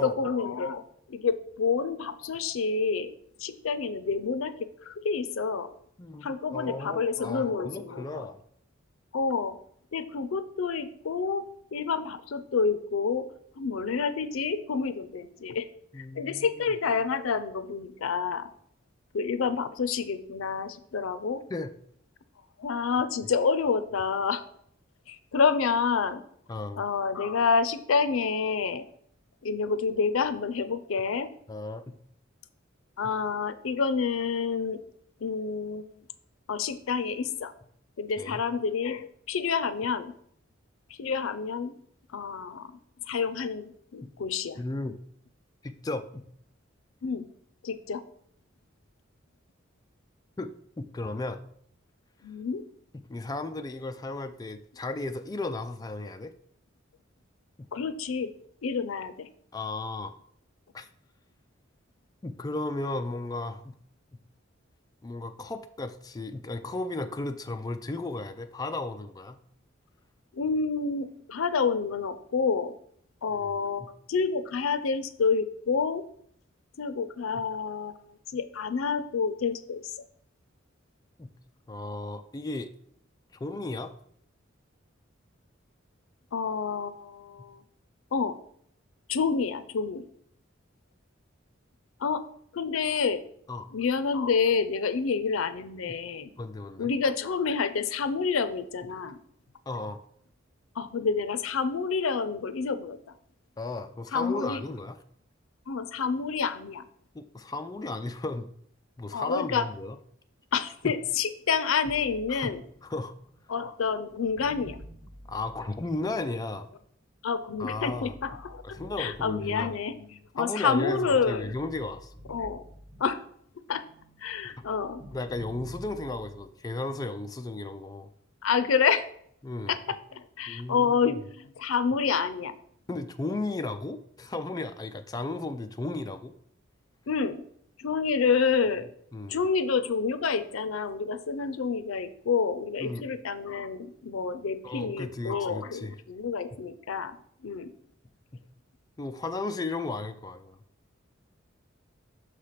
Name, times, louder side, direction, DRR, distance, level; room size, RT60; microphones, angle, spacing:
voice 1, 0.0-3.1 3.4-5.7 6.2-8.2 9.1-9.6 9.9-11.5 11.7-13.3 13.6-15.7 16.0-18.5 19.1-21.4 22.6-24.4 25.1-26.2 26.8-28.9 29.4-31.3 33.0-34.8 35.2-36.0 36.5-37.5 38.0-40.1 41.0-41.8 42.1-42.8 43.1-44.6 47.0-47.3 47.6-48.0 52.2-52.6 57.7-58.3 58.6-59.3 70.3-72.7 73.2-76.0 76.8-77.9 78.3-79.8 86.3-87.6 88.1-88.4 89.1-90.0 92.0-92.2 92.5-93.2 93.7-96.3 96.8-99.2 100.8-103.0 104.1-104.6 105.7-106.8 109.1-109.7 110.5-112.6 113.5-114.8 117.2-120.1 120.3-121.5 122.3-122.6 123.0-123.2 123.7-123.8 124.2-125.0 128.4-129.1 129.7-132.6 137.1-137.4 137.8-138.9 139.3-147.2 147.4-147.7, left 5 dB, 90° left, 13 dB, 0.5 m, -28 dB
voice 2, 6.0-8.4 15.9-16.8 21.5-21.7 26.5-26.8 31.5-32.0 33.0-33.1 38.2-38.4 44.6-45.0 45.6-46.3 50.4-51.4 52.9-56.3 57.6-57.7 59.5-60.1 60.7-60.9 62.2-63.8 65.0-69.4 73.3-73.5 73.8-73.9 81.2-81.3 81.7-82.7 83.3-83.9 93.5-93.7 95.9-96.0 96.4-96.9 99.7-100.0 103.6-105.0 107.1-108.5 109.0-110.0 110.8-110.9 112.3-112.5 112.8-113.1 115.3-116.7 117.6-118.1 118.6-119.7 120.4-122.1 125.1-128.1 129.4-129.8 130.5-131.2 132.9-136.3 139.1-139.4 142.8-143.0 144.6-145.9 149.0-150.6, left 2 dB, 20° left, 7 dB, 0.3 m, -35 dB
sound 1, 111.8-116.9 117.5-120.1 120.6-123.5 123.7-126.4, right 1 dB, 15° right, 1.6 m, -50 dB
6.5 x 3.3 x 5.7 m, 0.66 s
head